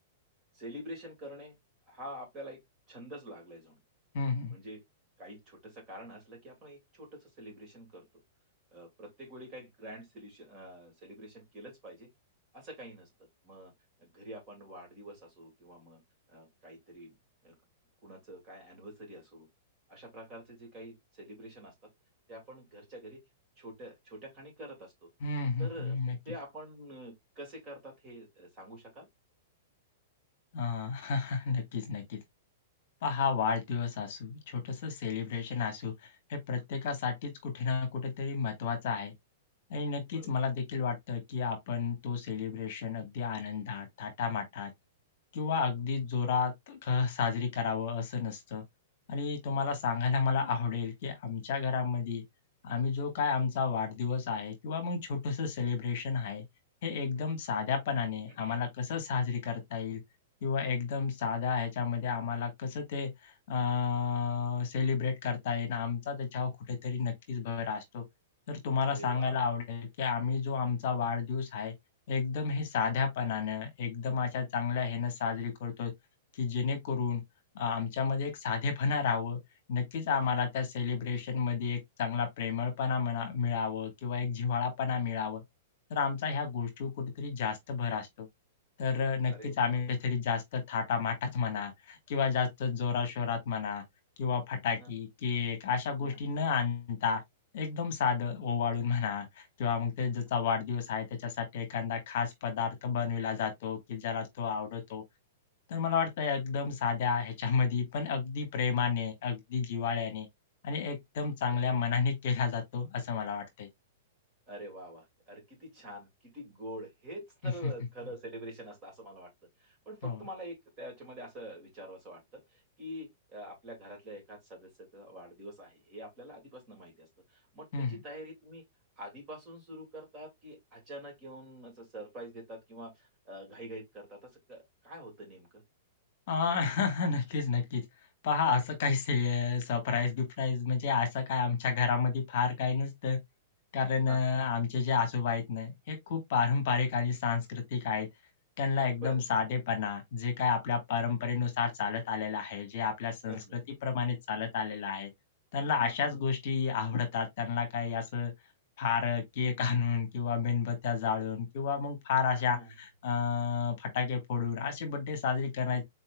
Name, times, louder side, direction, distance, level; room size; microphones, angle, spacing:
voice 1, 0.5-1.6 1.9-2.6 2.9-3.8 4.5-4.8 5.2-8.1 8.7-12.1 12.5-13.1 13.4-13.7 14.0-16.0 16.3-17.1 17.4-17.6 18.0-19.5 19.9-21.7 22.3-23.2 23.6-25.1 25.6-26.0 26.3-29.1 40.1-40.3 45.7-45.8 49.5-49.7 58.3-58.6 68.8-69.4 70.6-70.8 89.3-89.8 94.8-94.9 96.0-96.2 111.4-111.8 114.5-119.3 119.6-128.6 129.0-135.6 136.4-136.7 144.1-144.4 148.9-149.4 153.3-153.5 155.7-156.1 162.2-162.7, right 1 dB, 20° right, 2.1 m, -46 dB
voice 2, 4.1-4.5 25.2-26.1 30.5-32.2 33.0-35.9 36.3-39.1 39.7-44.7 45.3-48.6 49.1-52.2 52.6-56.4 56.8-60.0 60.4-68.0 68.5-71.7 72.1-75.9 76.3-77.2 77.5-79.4 79.7-85.4 85.9-88.3 88.8-93.8 94.2-97.2 97.5-105.0 105.7-110.3 110.6-113.7 120.0-120.1 127.7-127.9 136.3-137.8 138.2-143.2 143.7-148.1 148.6-155.1 155.5-158.3 158.8-165.8, left 6 dB, 50° left, 1.2 m, -31 dB
4.2 x 4.2 x 2.2 m
supercardioid pair, 170°, 0 cm